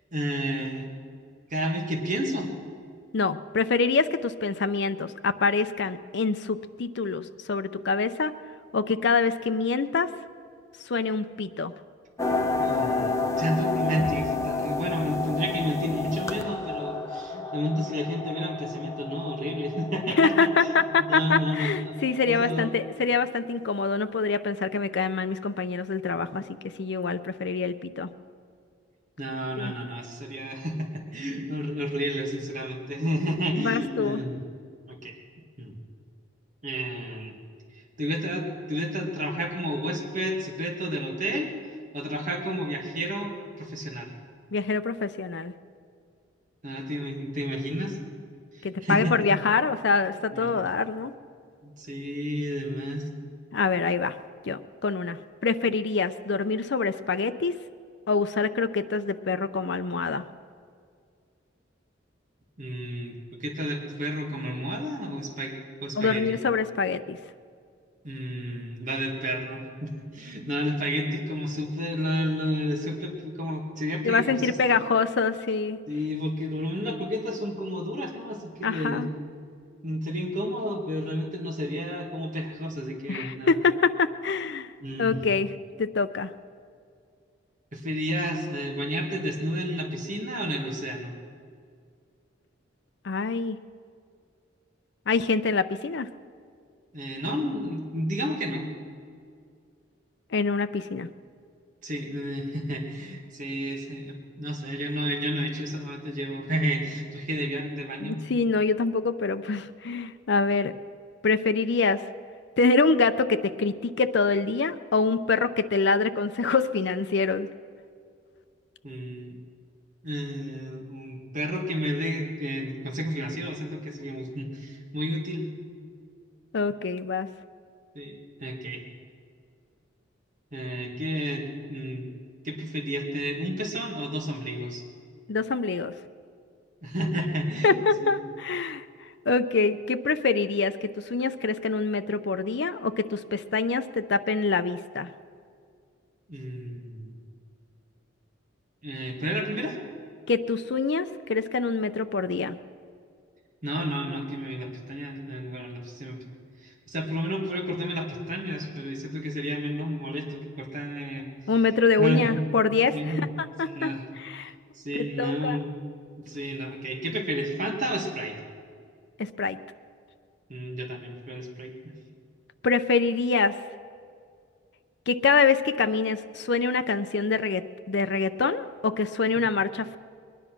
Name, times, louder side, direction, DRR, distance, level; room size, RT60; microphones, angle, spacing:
voice 1, 0.1-0.9 1.5-2.5 12.6-20.3 20.6-20.7 21.1-22.0 22.3-22.7 29.2-34.4 34.9-35.2 35.6-35.7 36.6-37.3 37.7-41.5 41.9-44.1 46.6-48.0 48.5-49.2 50.3-50.6 51.6-53.1 62.6-66.2 68.0-74.6 75.9-79.1 79.8-83.5 84.8-85.2 87.7-91.1 96.9-98.7 101.8-108.2 118.8-119.4 120.0-125.5 127.9-128.8 130.5-132.0 132.4-134.8 136.8-138.3 146.3-147.2 148.8-149.8 153.6-156.2 156.6-161.3 162.0-162.4 162.9-163.2 163.7-164.0 164.7-165.7 166.2-168.3 170.5-171.7, equal, 45° right, 1 dB, 2.0 m, -31 dB
voice 2, 3.1-8.3 8.7-10.1 10.9-11.7 20.2-26.4 26.8-28.1 29.6-29.7 33.6-34.2 44.5-45.5 48.6-51.1 53.5-54.2 54.4-57.5 58.1-60.2 66.0-67.2 74.0-75.8 78.6-79.1 83.1-84.7 85.0-85.5 85.8-86.3 93.0-93.6 95.1-96.1 100.3-101.1 108.0-110.7 111.2-112.0 112.6-117.5 126.5-127.3 135.3-135.9 137.6-138.8 139.3-145.1 150.3-152.6 161.5-162.9 163.4-163.9 164.2-164.5 164.9-165.6 169.2-169.6 172.6-173.5 175.1-177.6 177.9-180.0, left 4 dB, 65° left, 10 dB, 0.5 m, -25 dB
sound 1, 12.2-22.9, left 3 dB, 15° left, 0.8 m, -31 dB
21.5 x 10.0 x 6.0 m, 2.2 s
head